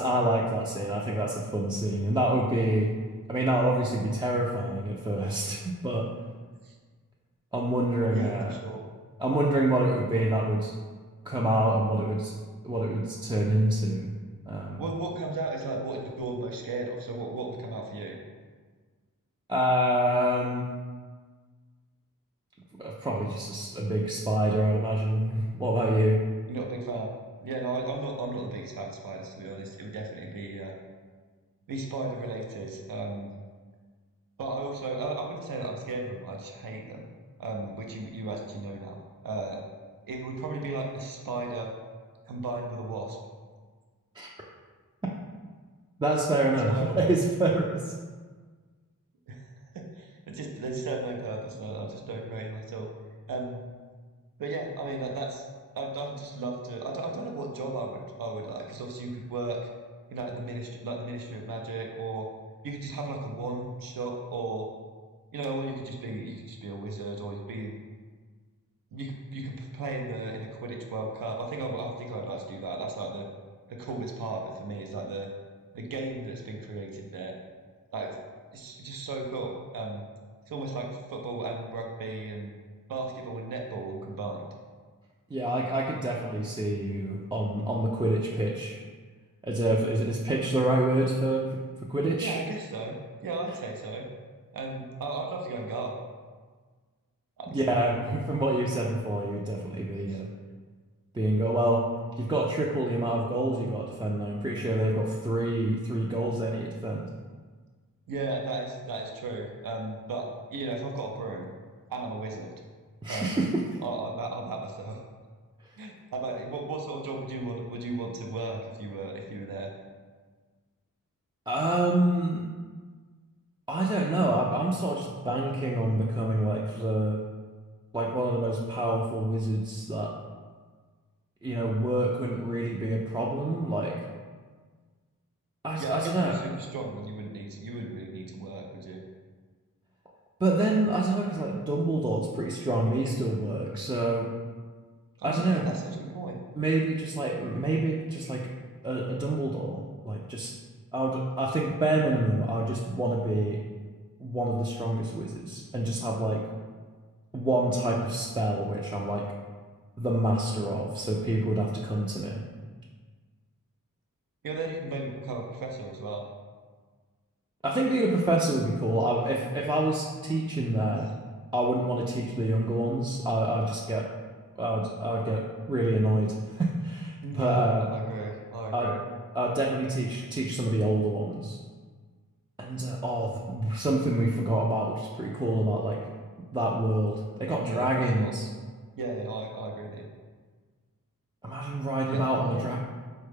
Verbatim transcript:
I like that scene. I think that's a fun scene, and that would be. I mean, that would obviously be terrifying at first, but I'm wondering. Yeah, uh, sure. I'm wondering what it would be that would come out and what it would what it would turn into. Um, well, what comes out is like what is the Dawn most scared of? So what what would come out for you? Um, probably just a, a big spider, I imagine. What about you? You're not a big fan. Yeah, no, I'm not. I'm not the biggest fan of spiders, to be honest. It would definitely be uh, be spider related. Um, but I also I, I wouldn't say that I'm scared of them. I just hate them. Um, which you you actually know now. Uh, it would probably be like a spider combined with a wasp. That's fair enough. That is fair enough. It just they serve no purpose, and I just don't rate them at all. Um, but yeah, I mean that, that's. I'd, I'd just love to. I don't, I don't know what job I would I would like, because obviously you could work, you know, at the ministry, like the Ministry of Magic, or you could just have like a wand shop, or you know, or you could just be you could just be a wizard, or you could be you could, you could play in the in the Quidditch World Cup. I think I, I think I'd like to do that. That's like the the coolest part of it for me. Is like the the game that's been created there. Like it's just so cool. Um, it's almost like football and rugby and basketball and netball all combined. Yeah, I, I could definitely see you on, on the Quidditch pitch. As a, is, is pitch the right word for, for Quidditch? Yeah, I guess so. Yeah, I'd say so. Um, I, I'd love to go and guard. Yeah, from what you said before, you would definitely be uh, being goal. Well, you've got triple the amount of goals you've got to defend now. I'm pretty sure they've got three three goals they need to defend. Yeah, that is that is true. Um, but you know, if I've got a broom and I'm a wizard, um, I'll, I'll, I'll have myself. How about it? What, what sort of job would you want? Would you want to work if you were if you were there? Um, I don't know. I'm, I'm sort of just banking on becoming like the like one of the most powerful wizards that you know work wouldn't really be a problem. Like I, yeah, I don't know. Super strong, and you wouldn't need to, you wouldn't really need to work, would you? But then I don't know, because like Dumbledore's pretty strong. He still works, so. I don't know. That's such a good point. Maybe just like maybe just like a, a Dumbledore. Like just I would I think bare minimum I just want to be one of the strongest wizards and just have like one type of spell which I'm like the master of, so people would have to come to me. Yeah, then you can maybe become a professor as well. I think being a professor would be cool. I, if if I was teaching there, I wouldn't want to teach the younger ones. I I'd just get I'd, I'd get really annoyed. But uh, I agree. I agree. I'd, I'd definitely teach teach some of the older ones. And uh, oh, something we forgot about, which is pretty cool about like that world. They got dragons. Yeah, I, I agree with you. Imagine riding yeah. out on a dragon.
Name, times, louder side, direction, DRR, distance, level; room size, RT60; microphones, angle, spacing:
voice 1, 0.0-2.9 3.3-6.1 7.5-8.5 9.2-10.7 11.3-12.3 12.6-14.1 14.5-14.9 19.5-20.7 22.8-26.2 44.2-44.3 46.0-47.9 85.3-88.8 89.4-91.6 91.9-92.4 97.5-100.3 101.1-101.8 102.2-107.1 113.0-113.8 121.5-122.5 123.7-127.2 127.9-130.1 131.4-134.0 135.6-136.4 140.4-144.3 145.2-145.7 146.6-148.5 148.8-150.5 150.9-153.6 154.2-156.4 157.3-159.2 160.0-162.4 167.6-171.1 171.5-174.1 174.6-175.4 175.7-177.9 178.7-178.9 179.3-181.6 182.6-186.0 186.5-188.5 191.4-192.8, right 1 dB, 15° right, -3 dB, 0.3 m, -27 dB
voice 2, 8.1-8.8 14.8-18.2 26.5-27.1 27.4-30.7 31.7-33.3 34.4-37.1 37.4-39.0 39.2-39.6 40.1-41.7 42.3-43.2 46.5-47.1 49.3-49.4 49.7-52.9 53.3-53.6 54.4-55.4 55.7-59.6 60.1-62.3 62.6-64.7 65.3-67.7 68.9-73.3 73.7-75.3 75.7-77.3 77.9-78.2 78.5-80.0 80.5-82.5 82.9-84.5 92.2-93.0 93.2-94.1 94.5-95.9 97.4-97.8 100.1-100.2 108.1-111.5 111.9-112.6 113.1-113.4 113.8-115.0 115.8-119.7 135.8-139.0 145.2-146.4 164.4-166.2 177.2-179.0 187.6-188.3 188.9-190.0 192.1-192.8, right 3 dB, 80° right, 2 dB, 0.5 m, -35 dB
3.9 x 2.2 x 3.3 m, 1.5 s
wide cardioid pair, 40°, 34 cm